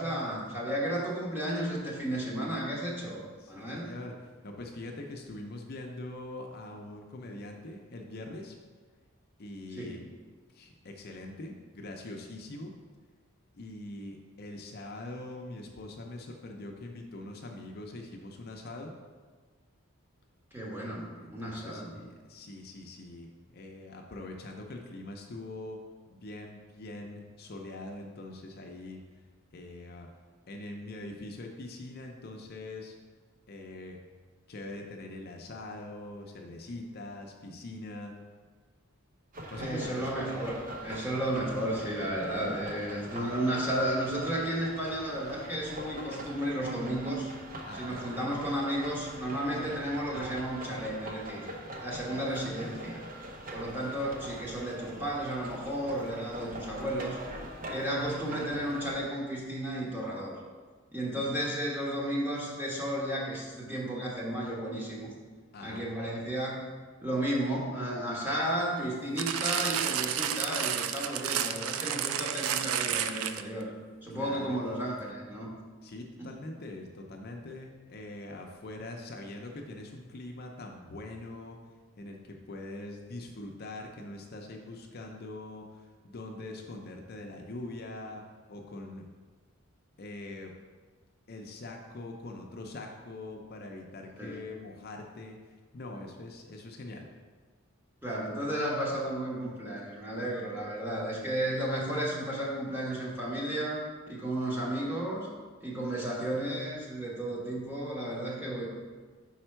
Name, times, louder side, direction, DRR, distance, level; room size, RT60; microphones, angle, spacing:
voice 1, 0.0-3.2 3.5-3.9 9.8-9.9 20.5-22.1 39.6-47.3 47.7-51.4 51.8-53.0 53.5-57.2 57.7-60.4 60.9-65.1 65.6-66.6 67.0-73.7 74.0-75.5 76.2-76.3 94.2-94.4 98.0-105.3 105.6-108.7, right 1 dB, 10° right, -5 dB, 1.1 m, -33 dB
voice 2, 3.4-4.2 4.4-8.6 9.4-10.0 10.5-12.7 13.5-18.9 21.2-25.8 26.1-29.0 29.5-30.1 30.5-33.0 33.5-34.0 34.5-38.1 39.5-40.0 47.7-48.0 52.0-52.2 61.2-61.4 65.5-65.8 74.1-74.6 75.8-81.6 82.0-88.2 88.5-89.0 90.0-90.5 91.3-97.0, left 2 dB, 45° left, 1 dB, 0.5 m, -43 dB
sound 1, 39.3-59.0, right 1 dB, 40° right, 0.6 m, -42 dB
Plastic bag sqeezed, 69.2-73.6 74.3-74.4, right 9 dB, 80° right, 0.3 m, -31 dB
5.5 x 4.4 x 4.4 m, 1.5 s
head